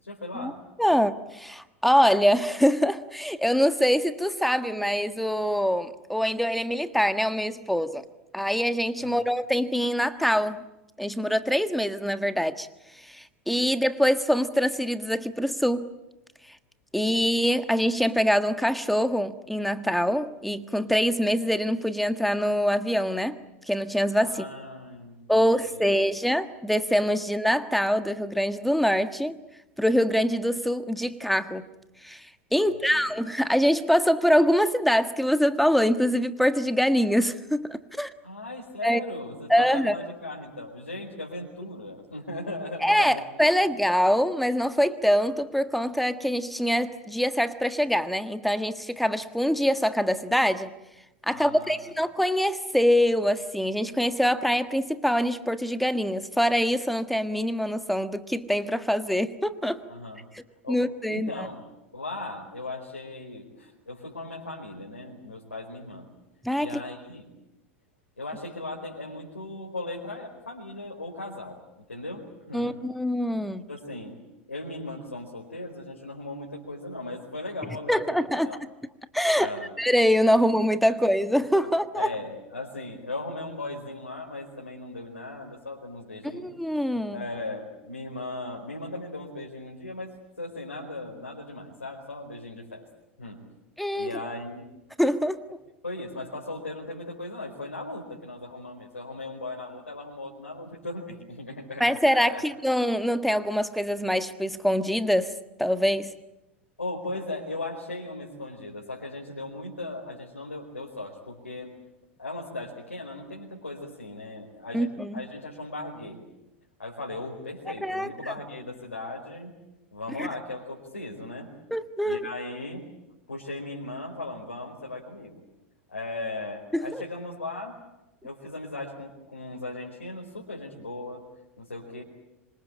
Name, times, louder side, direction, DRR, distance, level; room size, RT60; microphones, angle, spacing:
voice 1, 0.0-0.6 0.9-1.0 9.0-9.3 24.2-25.9 32.6-33.0 38.2-43.2 51.3-51.7 59.9-60.2 60.6-60.8 61.1-61.7 61.9-66.1 66.6-67.3 68.2-72.8 73.7-74.2 74.5-78.0 78.4-78.6 79.4-79.7 80.3-80.4 82.0-86.5 86.9-92.9 93.2-93.4 93.9-94.6 95.8-102.4 106.8-111.7 112.2-116.3 116.8-119.5 119.9-121.5 122.0-122.8 123.3-125.4 125.9-127.7 128.2-131.2 131.6-132.0, left 2 dB, 85° left, -3 dB, 4.5 m, -37 dB
voice 2, 0.8-8.0 8.3-10.6 11.0-12.7 13.1-15.9 16.9-23.4 23.7-24.4 25.3-29.4 29.8-31.6 32.0-32.3 32.5-38.1 38.8-39.0 39.5-39.9 42.8-50.7 51.3-59.8 60.3-60.4 60.7-61.5 66.4-66.8 72.5-73.6 77.9-78.5 79.1-79.5 79.8-82.1 86.2-87.2 93.8-94.1 95.0-95.4 101.8-105.3 105.6-106.1 114.7-115.2 117.8-118.3 120.2-120.3 121.7-122.2 126.7-127.0, equal, ahead, 10 dB, 1.5 m, -24 dB
26.5 x 26.0 x 8.6 m, 0.96 s
figure-of-eight pair, 85°, 7 cm